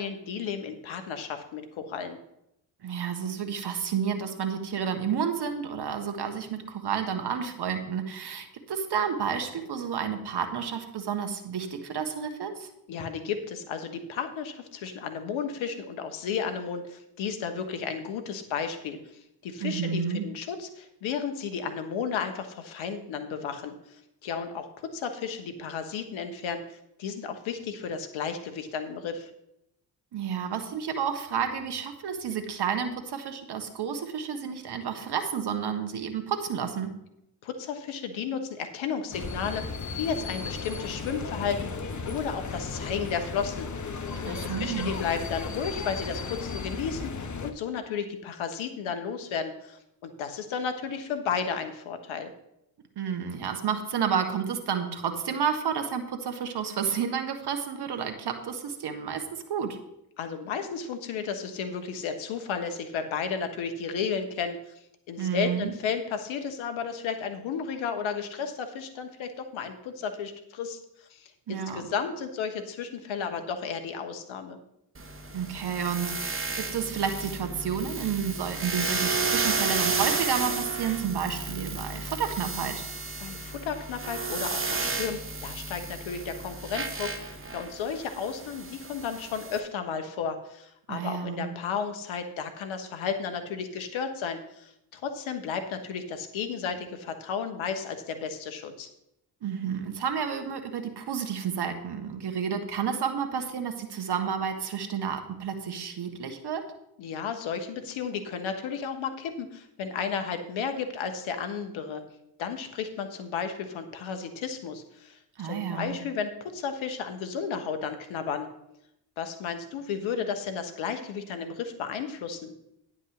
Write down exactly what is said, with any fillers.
Die leben in Partnerschaft mit Korallen. Ja, es ist wirklich faszinierend, dass manche Tiere dann immun sind oder sogar sich mit Korallen dann anfreunden. Gibt es da ein Beispiel, wo so eine Partnerschaft besonders wichtig für das Riff ist? Ja, die gibt es. Also die Partnerschaft zwischen Anemonenfischen und auch Seeanemonen, die ist da wirklich ein gutes Beispiel. Die Fische, die finden Mhm. Schutz, während sie die Anemone einfach vor Feinden dann bewachen. Ja, und auch Putzerfische, die Parasiten entfernen, die sind auch wichtig für das Gleichgewicht dann im Riff. Ja, was ich mich aber auch frage, wie schaffen es diese kleinen Putzerfische, dass große Fische sie nicht einfach fressen, sondern sie eben putzen lassen? Putzerfische, die nutzen Erkennungssignale, wie jetzt ein bestimmtes Schwimmverhalten oder auch das Zeigen der Flossen. Große Fische, die bleiben dann ruhig, weil sie das Putzen genießen und so natürlich die Parasiten dann loswerden. Und das ist dann natürlich für beide ein Vorteil. Hm, ja, es macht Sinn, aber kommt es dann trotzdem mal vor, dass ein Putzerfisch aus Versehen dann gefressen wird oder klappt das System meistens gut? Also meistens funktioniert das System wirklich sehr zuverlässig, weil beide natürlich die Regeln kennen. In seltenen Hm. Fällen passiert es aber, dass vielleicht ein hungriger oder gestresster Fisch dann vielleicht doch mal einen Putzerfisch frisst. Ja, Insgesamt sind solche Zwischenfälle aber doch eher die Ausnahme. okay. Und gibt es vielleicht Situationen, in, sol- in denen solche Zwischenfälle dann häufiger mal passieren, zum Beispiel bei Futterknappheit? Bei Futterknappheit oder auch bei Stürmen, da steigt natürlich der Konkurrenzdruck. Ja, und solche Ausnahmen, die kommen dann schon öfter mal vor. Ah Aber auch in der ja. Paarungszeit, da kann das Verhalten dann natürlich gestört sein. Trotzdem bleibt natürlich das gegenseitige Vertrauen meist als der beste Schutz. Mhm. Jetzt haben wir aber immer über die positiven Seiten geredet. Kann es auch mal passieren, dass die Zusammenarbeit zwischen den Arten plötzlich schädlich wird? Ja, solche Beziehungen, die können natürlich auch mal kippen, wenn einer halt mehr gibt als der andere. Dann spricht man zum Beispiel von Parasitismus. Ah Zum ja. Beispiel, wenn Putzerfische an gesunder Haut dann knabbern. Was meinst du, wie würde das denn das Gleichgewicht dann im Riff beeinflussen?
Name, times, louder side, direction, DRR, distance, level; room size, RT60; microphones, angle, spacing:
voice 1, 0.0-2.2 12.9-19.0 19.4-23.7 24.2-29.3 37.4-39.7 40.0-41.8 42.1-43.7 44.1-52.3 60.2-64.7 65.1-70.8 71.1-74.6 83.2-98.9 107.0-112.0 112.4-118.5 119.2-122.5, left 6 dB, 65° left, 8 dB, 1.4 m, -33 dB
voice 2, 2.8-12.7 19.6-20.3 30.1-36.9 44.3-44.9 52.9-59.8 65.2-65.7 71.5-71.9 75.3-82.7 90.9-91.5 99.4-106.6 115.4-116.0, right 7 dB, 50° right, 6 dB, 1.6 m, -31 dB
sound 1, 39.1-47.5, left 4 dB, 35° left, 1.2 m, -35 dB
sound 2, 75.0-89.6, right 4 dB, 25° right, 1.4 m, -32 dB
9.7 x 5.5 x 6.4 m, 0.82 s
hypercardioid pair, 50°, 50 cm